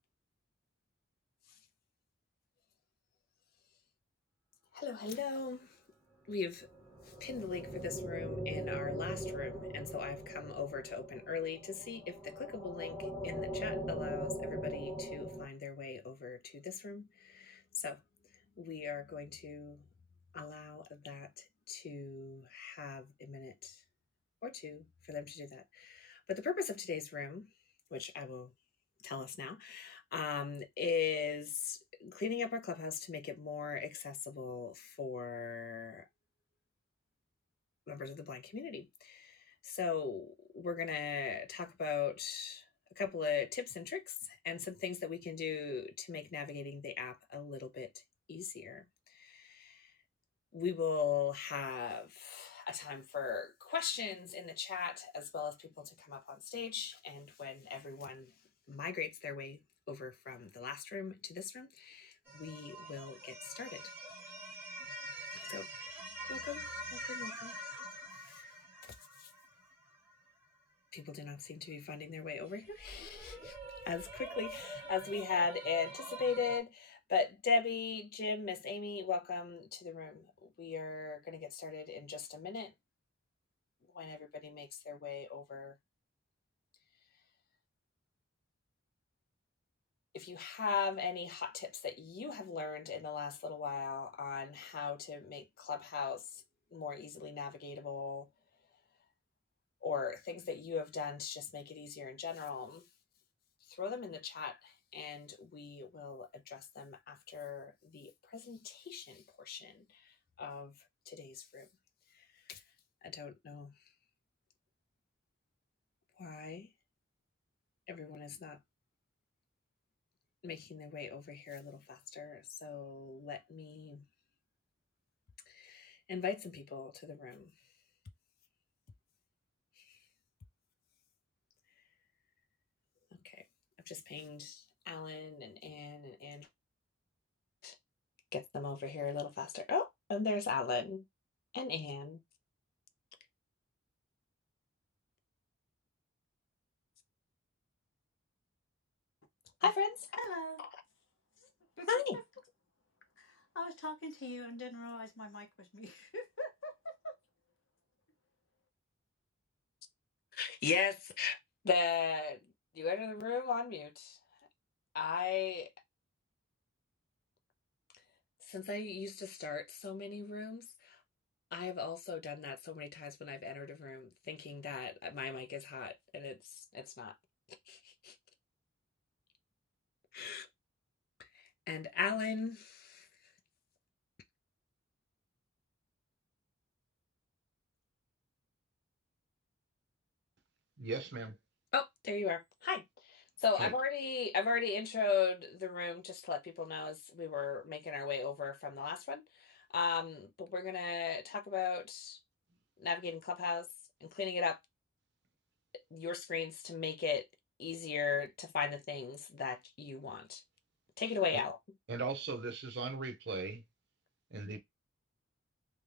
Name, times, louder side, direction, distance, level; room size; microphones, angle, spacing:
voice 1, 4.7-5.7 6.3-6.7 7.2-17.1 17.3-18.0 18.6-19.8 20.3-21.3 21.7-23.7 24.4-27.5 27.9-28.5 29.0-36.0 37.9-39.3 39.6-42.6 43.0-44.0 44.4-47.9 48.3-48.8 49.2-49.7 50.5-58.3 58.7-59.6 59.9-63.8 65.5-65.7 66.3-66.7 66.9-67.5 68.3-68.4 70.9-73.5 73.9-82.7 83.9-85.7 90.1-96.2 96.7-98.3 99.8-102.8 103.8-104.6 104.9-109.7 110.4-110.7 111.1-111.7 112.5-112.6 113.1-113.7 116.2-116.7 117.9-118.6 120.4-124.0 125.6-127.5 133.2-133.4 133.9-136.5 137.6-137.7 138.3-141.0 141.5-142.2 149.6-150.0 151.9-152.2 160.3-161.4 161.6-162.4 162.8-164.2 164.9-165.7 168.5-170.7 171.5-176.4 176.7-177.1 177.7-177.8 178.0-178.1 180.1-180.5 181.7-183.0 191.7-192.8 193.1-199.2 199.7-202.2 202.8-203.7 204.0-204.6 205.9-207.2 207.6-210.4 211.0-211.6, left 5 dB, 45° left, 0.4 m, -38 dB
sound 1, 6.6-15.5, right 1 dB, 15° left, 1.1 m, -41 dB
sound 2, 62.3-70.1 72.6-76.6, right 1 dB, 10° right, 0.9 m, -46 dB
voice 2, 150.2-150.6 151.4-151.5 151.8-151.9 153.2-157.1, left 1 dB, 70° left, 0.8 m, -43 dB
voice 3, 190.8-191.4 193.6-193.7 211.3-211.4 211.9-213.6 214.3-214.6, right 3 dB, 55° right, 0.7 m, -38 dB
2.7 x 2.3 x 3.3 m
head